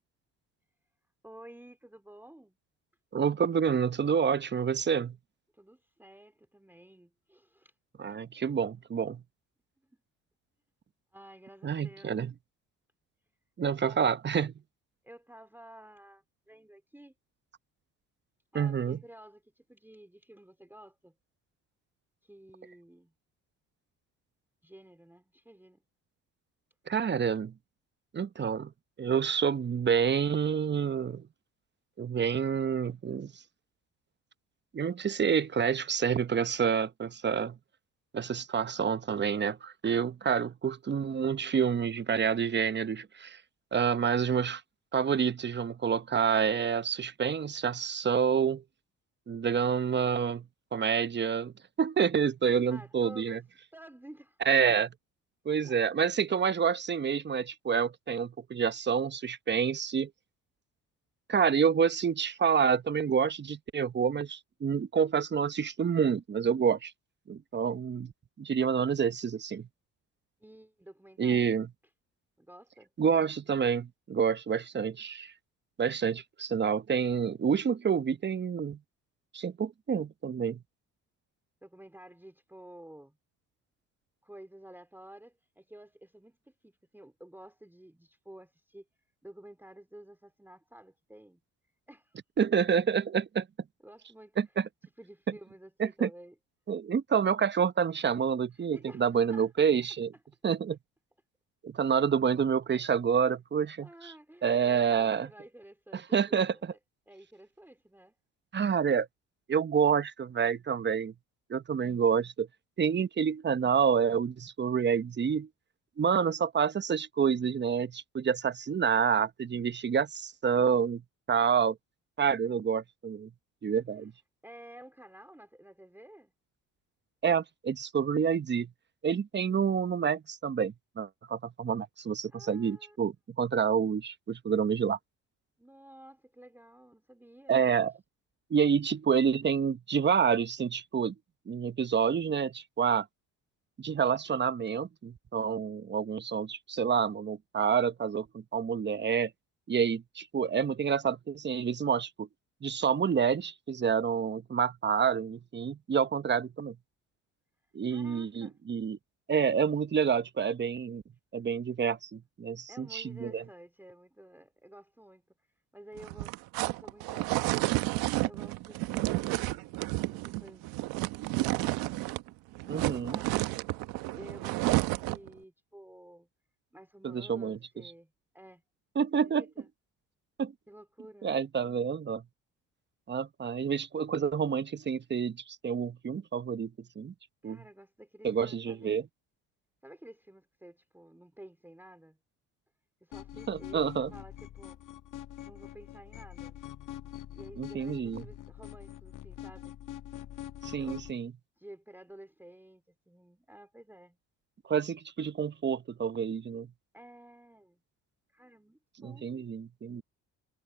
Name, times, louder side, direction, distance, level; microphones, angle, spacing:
voice 1, 1.2-2.6 5.5-7.7 8.1-8.2 9.8-10.0 11.1-12.2 13.6-14.1 15.0-17.1 18.5-21.1 22.2-23.1 24.6-25.8 52.7-53.4 53.7-54.4 55.6-55.8 70.4-71.6 72.4-72.9 81.6-83.2 84.2-88.9 89.2-91.4 91.9-92.2 93.8-94.4 95.0-96.3 98.5-99.7 103.8-106.6 107.1-108.1 116.1-116.4 124.4-126.3 132.3-133.0 135.6-137.7 157.9-158.6 162.7-165.2 165.5-169.7 170.1-170.7 172.6-173.4 174.1-176.3 176.7-178.6 179.2-179.7 180.7-181.4 187.4-189.1 189.8-192.2 193.0-194.8 195.4-196.6 197.3-199.8 200.7-201.0 201.6-204.2 206.9-207.8 208.3-209.6, right 1 dB, 5° right, 3.1 m, -52 dB
voice 2, 3.1-5.2 8.0-9.2 11.6-12.3 13.6-14.5 18.5-19.0 26.9-27.5 28.1-28.7 29.0-31.3 32.0-33.4 34.7-37.6 38.1-43.4 43.7-44.6 44.9-48.6 49.3-50.5 50.7-53.4 54.4-54.9 55.4-60.1 61.3-66.9 67.3-68.1 68.4-69.7 71.2-71.7 73.0-75.3 75.8-78.8 79.3-80.6 92.4-93.5 94.4-94.7 95.8-96.1 96.7-100.1 100.4-100.8 101.6-103.9 104.4-105.3 105.9-106.7 108.5-109.1 109.5-111.1 111.5-112.5 112.8-115.5 116.0-121.0 121.3-121.8 122.2-123.3 123.6-124.1 127.2-128.7 129.0-135.0 137.5-137.9 138.5-141.1 141.5-143.1 143.8-149.3 149.7-152.3 152.6-156.8 157.7-159.0 159.3-161.0 161.3-163.4 172.7-173.2 177.0-177.6 179.0-179.4 180.4-180.5 181.2-182.2 183.1-186.7 187.0-187.1 187.4-187.6 188.2-189.1 193.5-194.1 197.6-198.2 200.6-201.3 204.6-206.7 209.0-210.0, right 7 dB, 30° right, 0.9 m, -28 dB
sound 1, 166.0-172.3 172.5-175.3, right 19 dB, 80° right, 1.2 m, -31 dB
sound 2, 193.1-201.1, left 12 dB, 60° left, 1.3 m, -45 dB
supercardioid pair, 70°, 36 cm